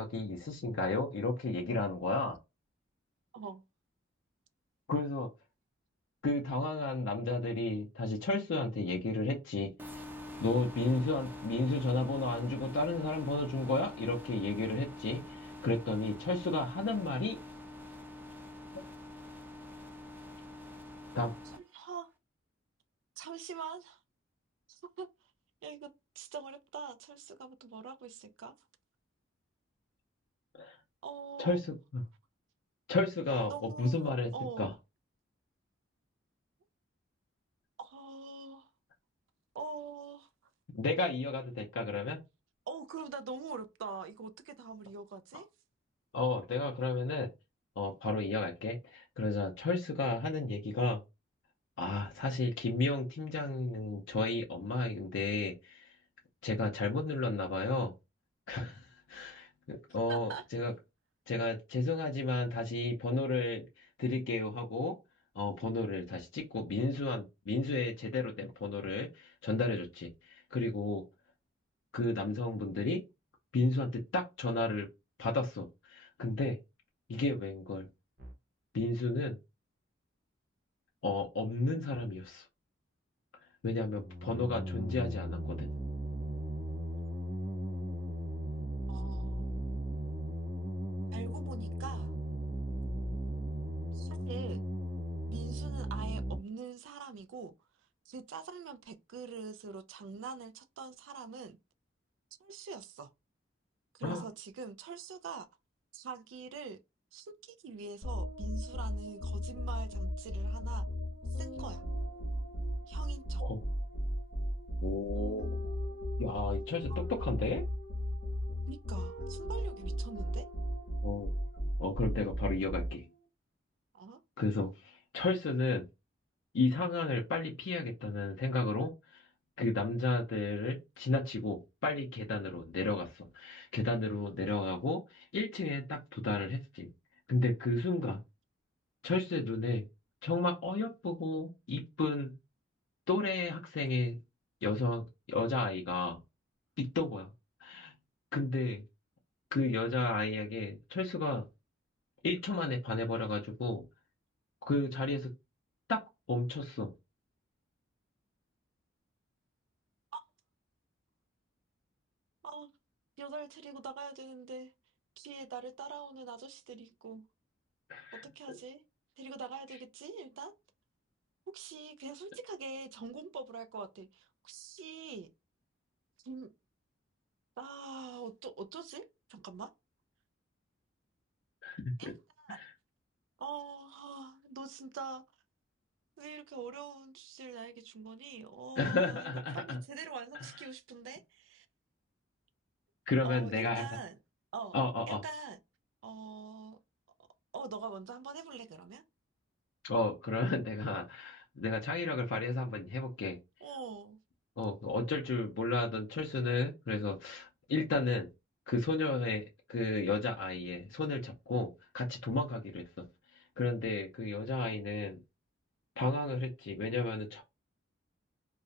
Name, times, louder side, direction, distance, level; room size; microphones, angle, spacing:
voice 1, 0.0-2.4 4.9-5.3 6.2-9.7 10.4-17.4 21.1-21.3 30.6-30.8 31.4-32.0 32.9-34.3 34.6-34.7 40.7-42.2 46.1-47.3 47.8-51.0 51.8-55.9 56.4-57.9 58.5-60.7 61.3-64.9 65.4-71.0 71.9-73.0 73.5-74.9 75.2-76.6 77.1-77.9 78.7-79.4 81.0-82.4 83.6-85.7 104.0-104.2 113.4-113.6 114.8-115.5 116.2-117.6 121.0-121.3 121.8-123.0 124.4-125.9 126.5-129.2 129.6-136.9 137.3-138.2 139.0-139.8 140.2-142.3 143.1-144.2 144.6-146.2 146.8-147.3 147.6-147.9 148.3-148.8 149.5-151.5 152.2-153.9 154.6-155.3 155.9-156.0 156.3-156.9 167.9-168.2 181.6-182.1 182.5-182.7 188.8-189.8 190.4-190.5 193.1-193.9 194.7-195.2 199.8-203.4 204.6-208.3 208.7-209.4 209.7-211.7 211.9-213.1 213.6-215.2 216.0-217.4, left 3 dB, 85° left, 0.5 m, -33 dB
sound 1, 9.8-21.6, left 1 dB, 10° right, 0.3 m, -46 dB
voice 2, 21.5-22.1 23.2-24.0 24.7-25.1 25.6-25.9 26.2-28.5 31.0-31.6 33.5-34.0 34.3-34.7 37.8-38.7 39.5-40.3 42.7-45.5 60.1-60.4 88.9-89.5 91.1-92.1 93.9-94.6 95.3-97.5 98.1-101.6 102.4-103.1 103.9-105.5 105.9-106.8 107.1-110.8 111.3-111.8 112.9-113.4 116.9-117.1 118.7-120.5 123.9-124.2 138.0-138.1 160.1-160.2 162.4-162.7 163.2-164.7 165.2-167.2 168.2-168.8 169.2-170.5 171.5-175.3 176.2-176.5 177.6-179.7 182.0-182.6 183.4-185.2 186.2-191.7 193.2-194.2 194.5-194.8 195.1-195.6 196.0-196.8 197.5-199.0 203.6-204.2, right 5 dB, 85° right, 0.3 m, -44 dB
sound 2, 78.2-78.3 83.8-96.4, equal, 55° right, 0.7 m, -37 dB
sound 3, 108.0-123.2, equal, 45° left, 0.7 m, -36 dB
2.4 x 2.0 x 2.6 m
head